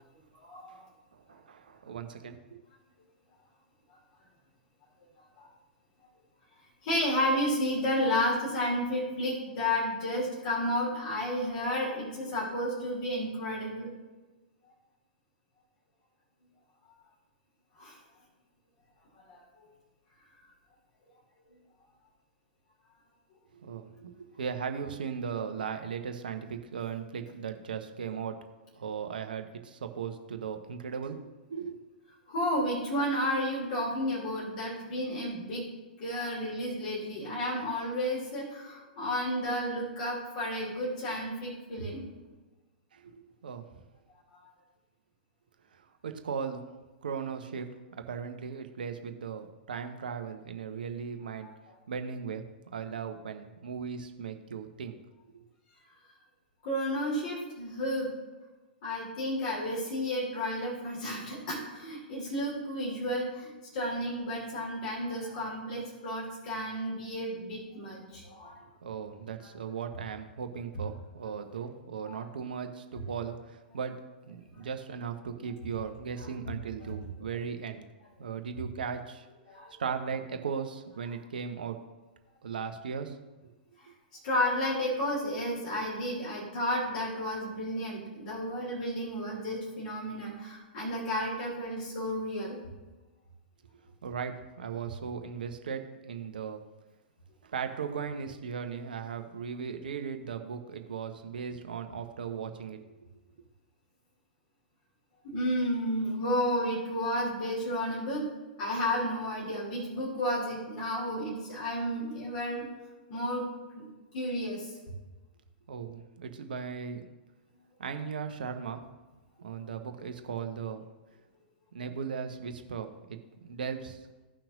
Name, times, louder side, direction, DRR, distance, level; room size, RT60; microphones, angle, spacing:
voice 1, 0.4-0.9 5.4-5.5 6.8-13.9 17.8-18.0 19.3-19.6 32.3-35.7 36.0-42.1 51.4-51.5 56.6-58.1 58.8-68.6 72.1-72.2 76.8-76.9 79.5-79.7 83.8-83.9 84.2-92.6 105.2-108.2 108.6-112.7 113.1-113.5 113.7-113.8 114.1-114.7, equal, 45° left, -5 dB, 2.9 m, -32 dB
voice 2, 1.1-2.6 23.6-28.4 28.7-31.8 42.9-43.7 45.7-46.7 47.0-47.7 48.0-51.5 51.9-52.4 52.7-55.0 68.8-74.0 74.2-77.9 78.2-79.3 79.8-81.8 82.4-83.2 94.0-96.6 97.4-102.8 115.7-117.0 117.8-118.8 119.4-120.8 121.7-124.2, right 6 dB, 60° right, 7 dB, 1.0 m, -37 dB
16.0 x 5.8 x 2.7 m, 1.2 s
figure-of-eight pair, 110°, 5 cm